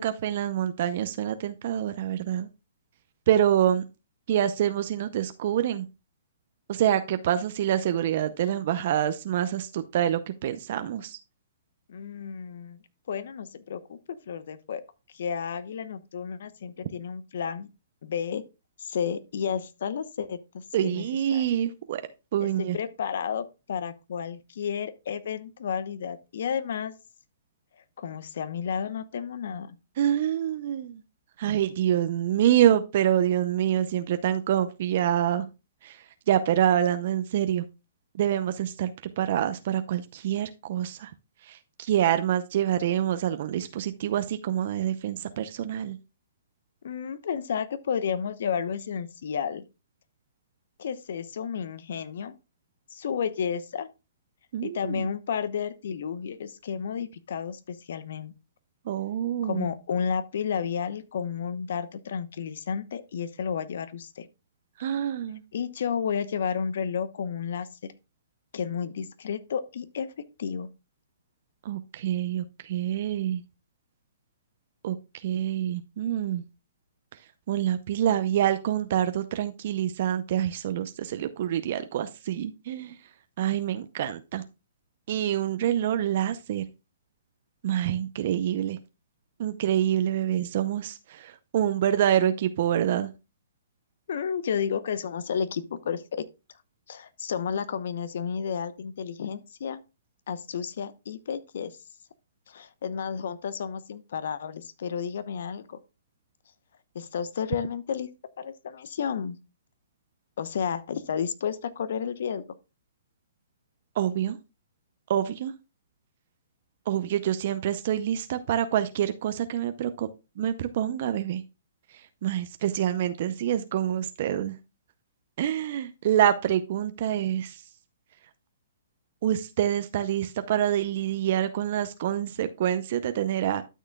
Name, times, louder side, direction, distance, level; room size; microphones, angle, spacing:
voice 1, 0.0-2.5 3.3-3.8 4.3-5.9 6.7-11.2 20.7-22.0 22.3-22.8 30.0-31.0 31.4-35.5 35.8-37.6 38.2-41.1 41.4-46.0 54.5-55.1 58.9-59.7 64.8-65.4 71.6-73.4 74.8-76.4 77.5-82.9 83.4-84.4 85.1-86.6 87.6-88.8 89.4-93.1 114.0-114.4 115.1-115.5 116.9-120.1 120.4-121.4 121.9-124.5 125.4-127.6 129.2-133.6, right 10 dB, 55° right, 0.6 m, -26 dB
voice 2, 11.9-12.8 13.1-14.8 15.1-17.7 18.0-18.4 18.8-21.1 21.3-21.4 22.4-26.9 28.0-29.8 46.8-49.6 50.8-52.3 52.9-53.9 54.6-58.3 59.4-64.3 65.5-67.9 68.5-70.1 70.4-70.7 94.1-96.2 96.9-99.8 100.3-101.7 102.5-105.8 106.9-108.1 108.4-109.4 110.4-112.4, left 7 dB, 65° left, 0.9 m, -32 dB
12.0 x 6.5 x 2.3 m
hypercardioid pair, 130°, 0 cm